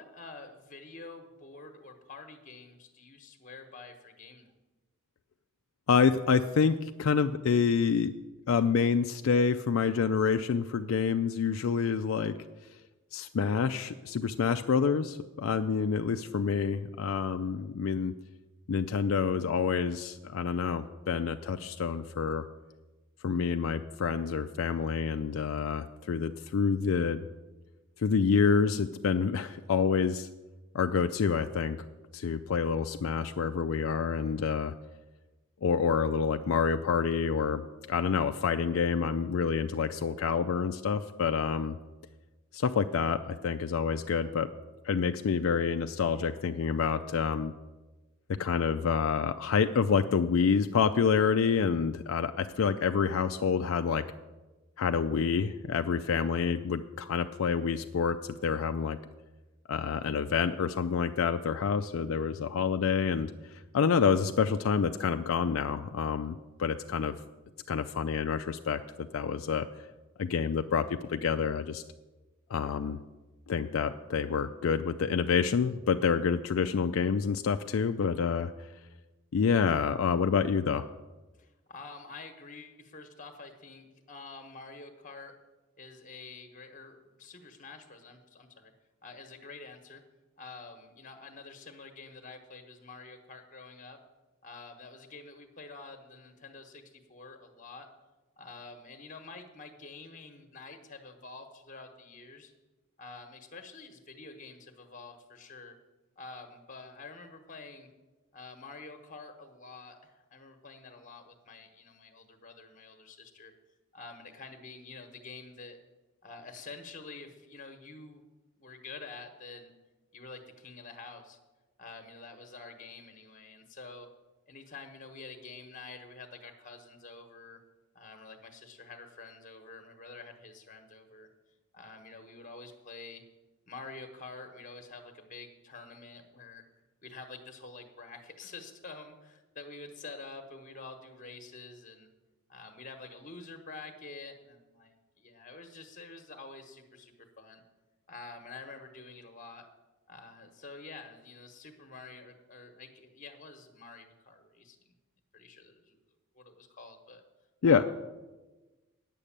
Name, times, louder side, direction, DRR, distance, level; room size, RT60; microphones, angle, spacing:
voice 1, 0.0-4.5 81.4-85.3 85.8-88.7 89.0-90.0 90.4-94.0 94.4-97.9 98.4-102.5 103.0-105.7 106.2-107.9 108.3-113.5 113.9-115.8 116.2-118.2 118.6-119.7 120.1-121.4 121.8-124.1 124.5-127.6 127.9-131.3 131.7-133.2 133.7-142.1 142.5-147.6 148.1-149.7 150.1-154.9 155.3-156.0 156.3-157.2 157.6-157.8, left 3 dB, 40° left, 7 dB, 1.2 m, -48 dB
voice 2, 5.9-8.1 8.5-12.3 13.1-18.1 18.7-22.5 23.2-27.2 28.0-30.3 30.7-31.8 32.1-34.7 35.6-41.8 42.5-44.5 44.8-47.5 48.4-54.0 54.8-59.0 59.7-67.2 67.7-68.8 69.1-69.7 70.2-71.8 72.5-73.0 73.5-78.5 79.3-80.8 157.6-157.8, left 6 dB, 75° left, 8 dB, 0.4 m, -28 dB
9.1 x 6.7 x 8.7 m, 1.2 s
head